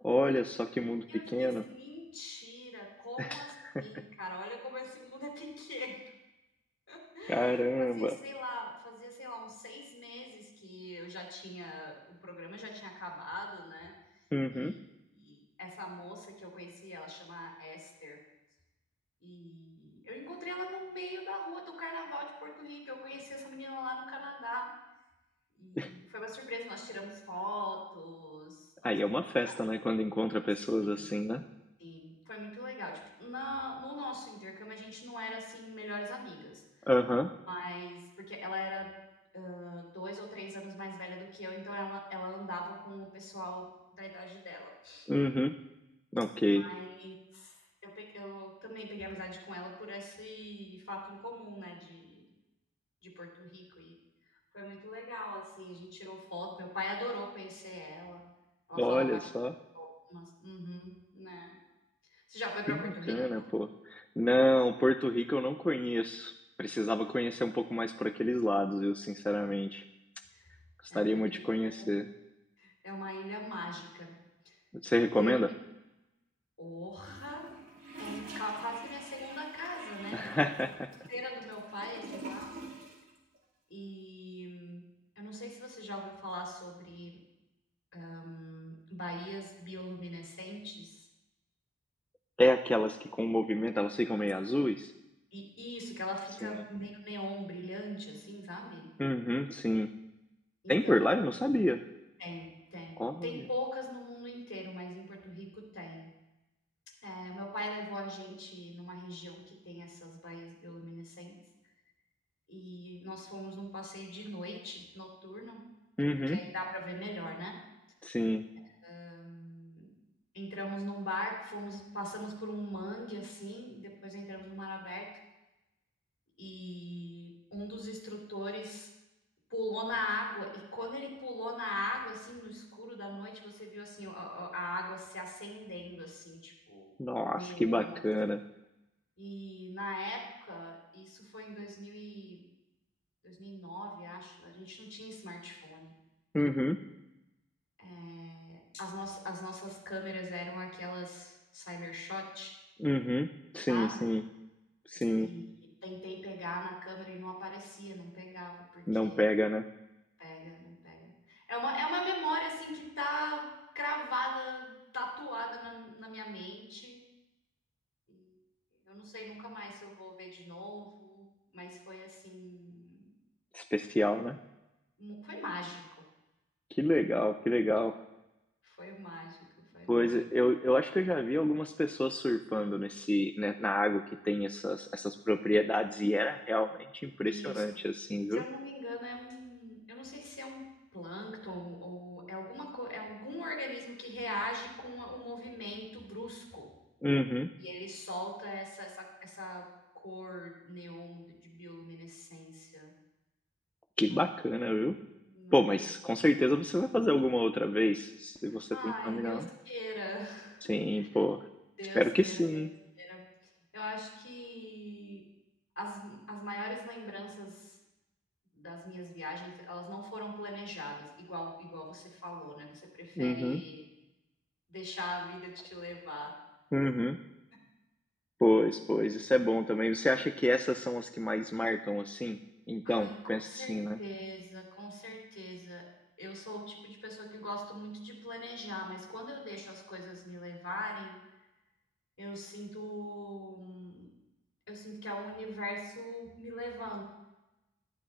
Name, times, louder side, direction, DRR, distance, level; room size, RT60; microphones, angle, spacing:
voice 1, 0.0-1.6 3.2-3.4 7.3-8.1 14.3-14.7 25.8-25.9 28.8-31.4 36.9-37.3 45.1-45.5 46.1-46.6 58.8-59.5 62.7-62.8 63.1-66.3 66.6-69.8 70.9-72.1 74.8-75.5 80.1-80.7 92.4-94.9 96.4-96.5 99.0-99.9 100.7-101.8 103.0-103.3 116.0-116.4 118.0-118.4 137.0-138.4 146.3-146.8 152.8-153.3 153.5-154.2 154.9-155.3 158.9-159.7 173.5-174.4 176.7-177.9 179.9-188.4 197.0-197.5 204.0-205.0 205.5-209.4 210.7-211.4 211.9-212.7 223.2-223.6 226.7-227.2 228.4-232.4 232.7-234.0, left 1 dB, 5° left, 7 dB, 0.3 m, -29 dB
voice 2, 1.1-6.0 6.9-13.9 14.5-14.7 15.1-18.2 19.2-24.7 25.6-28.9 29.4-29.5 30.9-31.1 31.8-36.9 37.5-38.9 39.3-43.7 44.0-45.1 46.4-52.2 53.0-54.0 54.5-58.2 58.7-59.2 59.7-61.6 62.1-63.5 67.0-67.1 70.3-70.5 70.9-71.9 72.6-74.1 74.4-74.5 75.2-75.5 76.6-77.5 78.0-80.7 81.1-82.5 83.7-84.8 85.2-87.1 87.9-91.1 95.3-98.9 100.6-101.0 102.2-106.1 107.0-111.3 112.5-115.6 116.3-117.6 118.8-119.9 120.3-125.1 126.4-128.9 129.5-136.9 137.2-138.0 139.2-142.4 143.2-145.9 147.8-152.5 153.7-154.1 155.2-155.4 155.8-159.2 160.2-167.0 168.1-168.3 168.9-171.3 171.5-173.1 175.0-176.0 178.6-179.4 179.7-180.2 187.3-187.8 188.3-190.6 190.9-196.7 197.6-199.7 199.9-202.9 204.0-204.3 205.3-205.8 208.4-211.1 211.8-212.6 212.9-213.2 213.7-215.2 215.8-217.7 218.5-223.8 224.7-226.4 227.5-227.6 232.8-233.2 233.4-235.9 236.2-241.1 242.2-244.1 244.7-247.0, left 1 dB, 75° left, 1 dB, 3.1 m, -41 dB
Gurgling / Toilet flush, 77.0-83.1 83.3-83.4, right 2 dB, 45° right, 3.2 m, -47 dB
12.5 x 11.0 x 4.2 m, 0.95 s
head